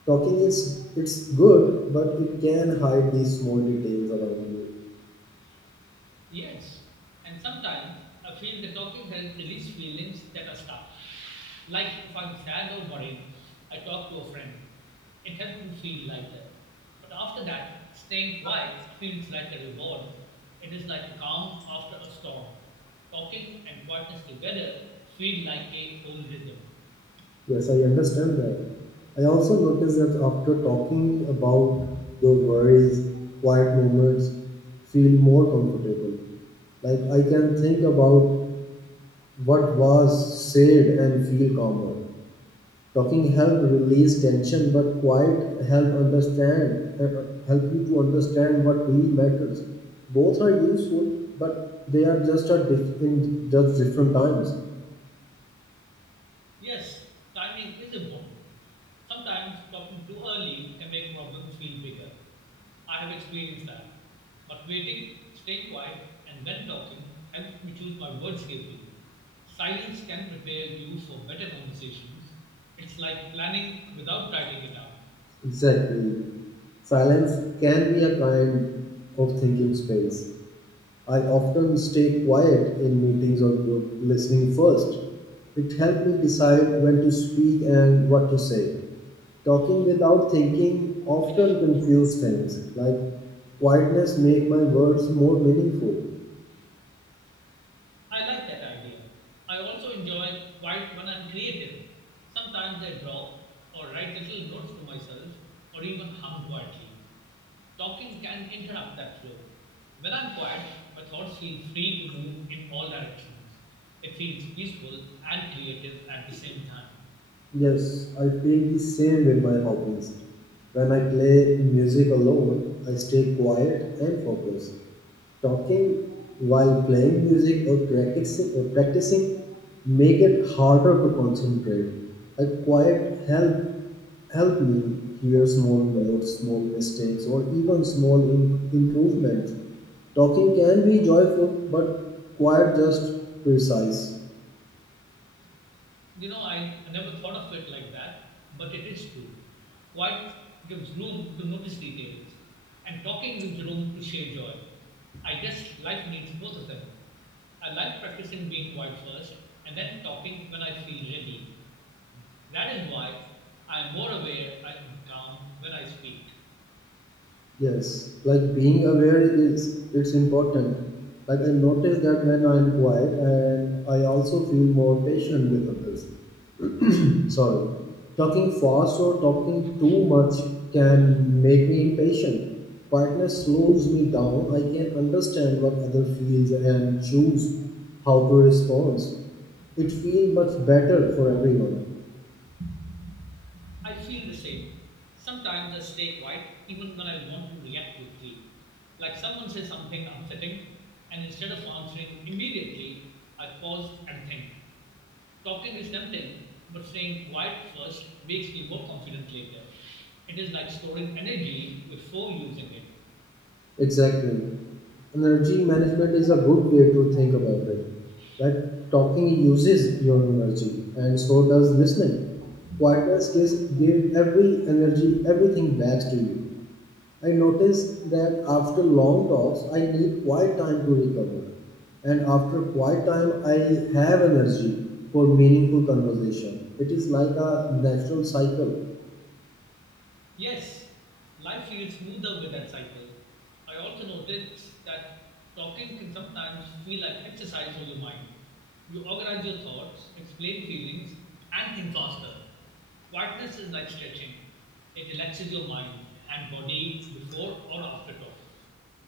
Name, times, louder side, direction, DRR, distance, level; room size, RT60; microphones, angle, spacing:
voice 1, 0.1-4.7 27.5-28.6 29.2-31.8 32.2-33.0 33.4-34.3 34.9-36.2 36.8-38.4 39.4-42.0 42.9-49.5 50.1-51.6 51.9-54.5 75.4-76.2 76.9-78.7 79.2-80.2 81.1-84.9 85.6-88.7 89.5-93.0 93.6-96.0 117.5-120.1 120.7-124.7 125.4-126.0 126.4-129.3 129.8-131.9 132.4-133.6 134.3-139.4 140.2-142.0 142.4-143.0 143.4-144.1 167.6-169.7 169.9-170.8 171.3-176.0 176.6-177.7 178.2-180.5 180.7-182.4 182.9-187.4 188.0-189.1 189.8-191.8 213.8-214.4 215.1-217.8 218.4-218.6 218.9-222.2 222.8-226.4 227.2-231.4 232.0-234.8 235.1-238.7, equal, 20° left, 3 dB, 0.9 m, -20 dB
voice 2, 6.3-6.8 7.2-7.9 8.2-14.6 15.2-16.5 17.0-17.7 17.9-20.1 20.6-22.5 23.1-24.8 25.1-26.6 31.7-31.9 56.6-57.0 57.3-58.4 59.1-62.1 62.9-63.8 64.5-65.1 65.4-66.0 66.3-68.9 69.5-72.3 72.8-75.0 83.4-83.5 91.3-91.5 98.1-99.0 99.5-101.8 102.3-103.3 103.7-105.4 105.7-106.9 107.8-109.4 110.0-113.5 114.0-117.0 126.2-126.3 146.1-148.1 148.5-149.3 149.9-150.2 150.6-152.2 152.8-154.6 155.2-156.9 157.6-159.4 159.6-161.4 162.5-163.2 163.7-166.2 179.8-180.0 189.6-189.7 190.6-190.7 192.6-193.3 193.5-194.7 195.2-198.4 199.0-200.6 201.1-203.0 203.4-204.5 205.4-206.4 206.7-212.8 216.0-216.1 218.2-218.5 222.7-222.8 240.4-240.9 241.4-243.1 243.7-245.0 245.6-248.3 248.9-251.2 251.5-252.4 253.1-254.4 254.9-258.5, right 2 dB, 85° right, 0 dB, 1.8 m, -36 dB
13.0 x 4.3 x 4.4 m, 1.2 s
head